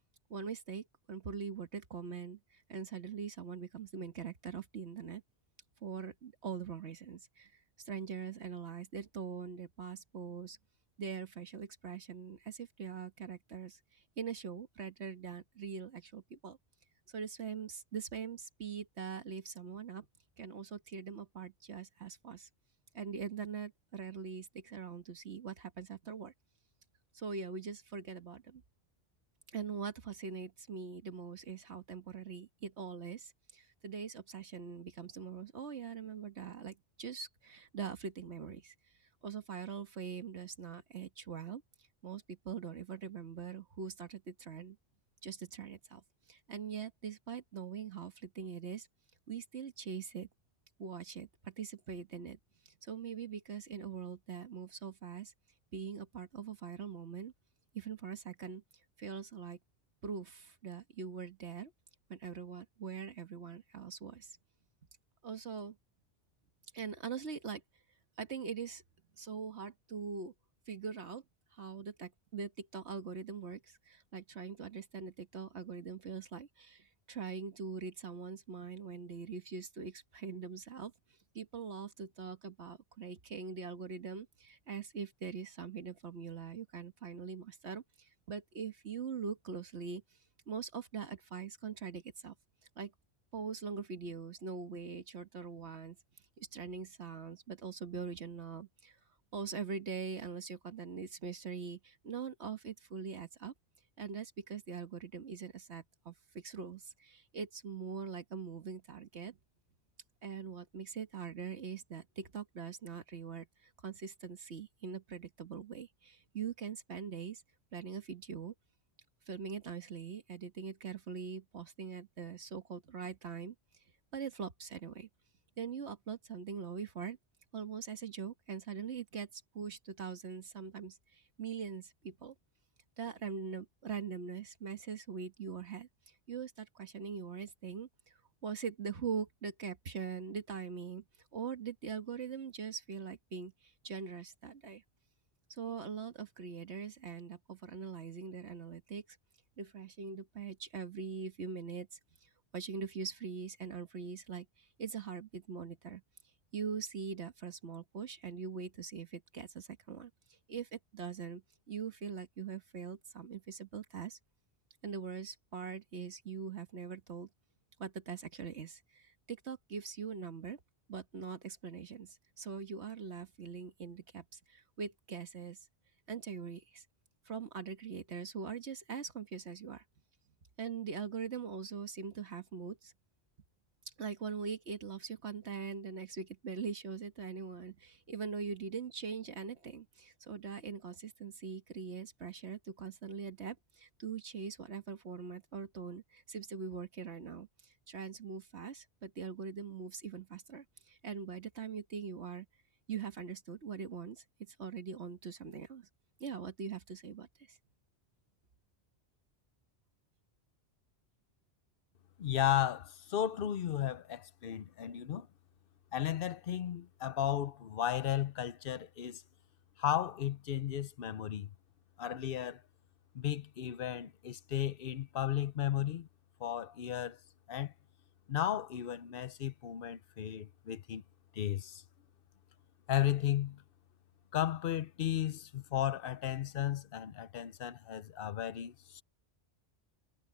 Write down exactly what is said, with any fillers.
One mistake, one poorly worded comment, and suddenly someone becomes the main character of the internet for all the wrong reasons. Strangers analyze their tone, their past posts, their facial expression as if they are characters in a show rather than real actual people. So the same the same speed that lifts someone up can also tear them apart just as fast. And the internet rarely sticks around to see what happens afterward. So yeah, we just forget about them. And what fascinates me the most is how temporary it all is. Today's obsession becomes tomorrow's, oh yeah, I remember that. Like just the fleeting memories. Also, viral fame does not age well. Most people don't even remember who started the trend, just the trend itself. And yet, despite knowing how fleeting it is, we still chase it, watch it, participate in it. So maybe because in a world that moves so fast, being a part of a viral moment, even for a second, feels like proof that you were there when everyone where everyone else was. Also, and honestly, like I think it is so hard to figure out how the tech, the TikTok algorithm works. Like trying to understand the TikTok algorithm feels like trying to read someone's mind when they refuse to explain themselves. People love to talk about cracking the algorithm as if there is some hidden formula you can finally master. But if you look closely, most of the advice contradict itself. Like post longer videos, no way, shorter ones, use trending sounds, but also be original. Post every day unless your content is mystery. None of it fully adds up. And that's because the algorithm isn't a set of fixed rules. It's more like a moving target. And what makes it harder is that TikTok does not reward consistency in a predictable way. You can spend days planning a video, filming it nicely, editing it carefully, posting at the so called right time, but it flops anyway. Then you upload something low effort, almost as a joke, and suddenly it gets pushed to thousands, sometimes millions people. That random, randomness messes with your head. You start questioning your instinct. Was it the hook, the caption, the timing, or did the algorithm just feel like being generous that day? So a lot of creators end up overanalyzing their analytics, refreshing the page every few minutes, watching the views freeze and unfreeze like it's a heartbeat monitor. You see that first small push and you wait to see if it gets a second one. If it doesn't, you feel like you have failed some invisible test. And the worst part is you have never told what the test actually is. TikTok gives you a number, but not explanations. So you are left filling in the gaps with guesses and theories from other creators who are just as confused as you are. And the algorithm also seem to have moods. Like one week it loves your content, the next week it barely shows it to anyone, even though you didn't change anything. So that inconsistency creates pressure to constantly adapt, to chase whatever format or tone seems to be working right now. Trends move fast, but the algorithm moves even faster. And by the time you think you are you have understood what it wants, it's already on to something else. Yeah, what do you have to say about this? Yeah, so true you have explained. And you know, another thing about viral culture is how it changes memory. Earlier, big event stay in public memory for years, and now even massive movement fade within days. Everything competes for attentions, and attention has a very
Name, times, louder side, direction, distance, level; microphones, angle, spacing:
voice 1, 0.3-5.2 5.8-7.5 7.8-10.6 11.0-13.8 14.2-16.6 17.1-20.1 20.4-22.5 22.9-26.3 27.1-28.6 29.5-38.7 39.2-41.6 42.0-44.8 45.2-46.0 46.3-48.9 49.3-50.3 50.8-52.4 52.8-55.3 55.7-57.3 57.7-58.6 59.0-59.6 60.0-61.7 62.1-64.3 65.2-65.8 66.7-67.6 68.2-68.8 69.2-70.3 70.7-71.2 71.5-80.9 81.4-90.0 90.5-92.3 92.8-92.9 93.3-96.0 96.4-99.0 99.3-103.5 104.0-109.4 110.2-113.5 113.8-117.4 117.7-118.5 119.3-123.6 124.1-125.1 125.6-127.2 127.5-132.3 133.0-135.9 136.3-137.9 138.4-141.0 141.3-143.5 143.8-144.8 145.5-149.1 149.6-151.9 152.5-154.5 154.8-156.0 156.5-160.1 160.5-161.4 161.7-164.2 164.8-167.3 167.8-170.6 170.9-175.6 176.1-176.8 177.3-179.8 180.6-182.9 184.0-202.5 202.9-205.9 206.2-207.6, right 6 dB, 80° right, 1.7 m, -42 dB
voice 2, 212.2-215.3 215.9-219.2 219.8-221.5 222.0-222.6 223.1-226.1 226.4-227.2 227.5-227.7 228.3-231.0 231.3-231.8 232.9-233.6 234.3-239.0, left 11 dB, 60° left, 0.9 m, -34 dB
omnidirectional pair, 1.1 m